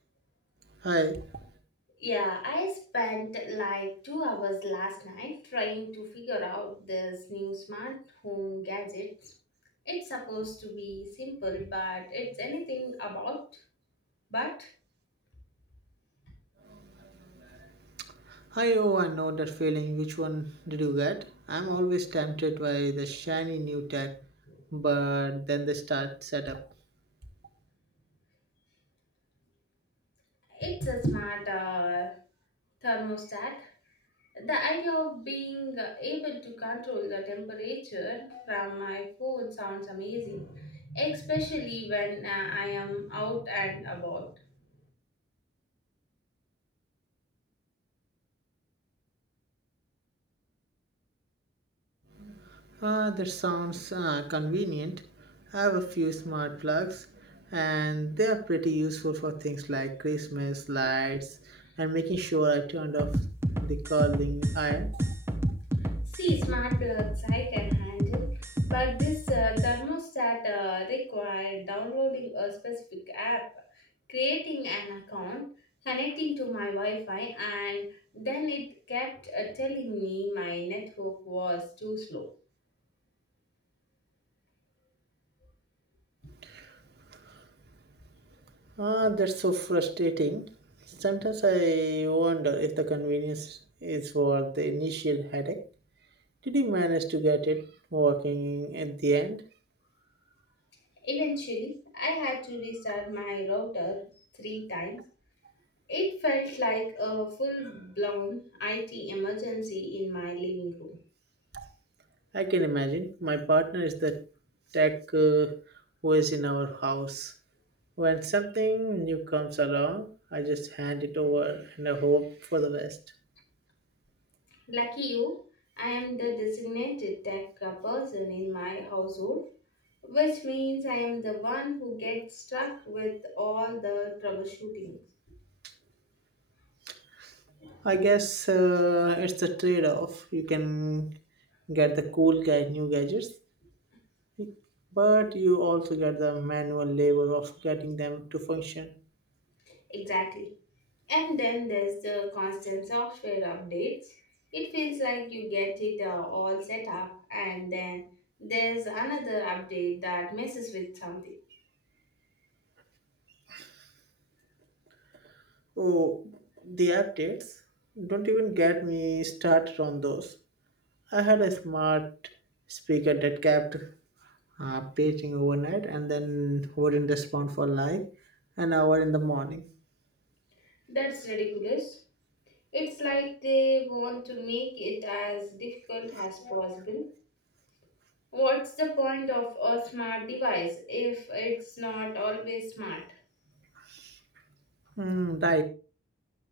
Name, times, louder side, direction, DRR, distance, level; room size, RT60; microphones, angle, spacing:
voice 1, 0.8-1.2 16.7-16.8 18.3-21.2 21.5-24.1 24.7-26.6 52.2-52.3 52.8-55.0 55.5-57.3 57.5-63.1 63.6-65.0 86.4-86.7 88.8-90.4 90.9-95.6 96.5-97.6 97.9-99.4 111.5-111.7 112.3-114.2 114.7-115.5 116.0-117.3 118.0-122.3 122.5-123.0 137.2-137.3 137.8-141.1 141.7-143.3 144.9-148.9 163.5-163.7 165.8-166.1 166.6-167.4 168.0-170.3 171.1-172.0 172.7-173.8 174.6-178.0 178.6-179.6 186.1-186.2 193.9-194.1 195.0-195.6, right 2 dB, 60° right, 6 dB, 1.8 m, -27 dB
voice 2, 2.0-8.0 8.2-9.1 9.9-13.4 14.3-14.7 30.5-32.2 32.8-33.7 34.3-44.3 66.1-68.3 68.7-73.5 74.1-75.4 75.8-77.9 78.1-82.3 101.0-104.0 104.4-105.0 105.9-111.0 124.7-125.4 125.8-129.4 130.0-135.0 137.6-137.8 149.9-150.5 151.1-154.0 154.5-158.0 158.4-161.3 180.9-182.0 182.7-187.1 188.3-193.0, left 1 dB, 65° left, 3 dB, 5.9 m, -32 dB
sound 1, 63.0-69.7, right 1 dB, 15° right, 1.2 m, -30 dB
13.0 x 11.5 x 3.2 m, 0.33 s
head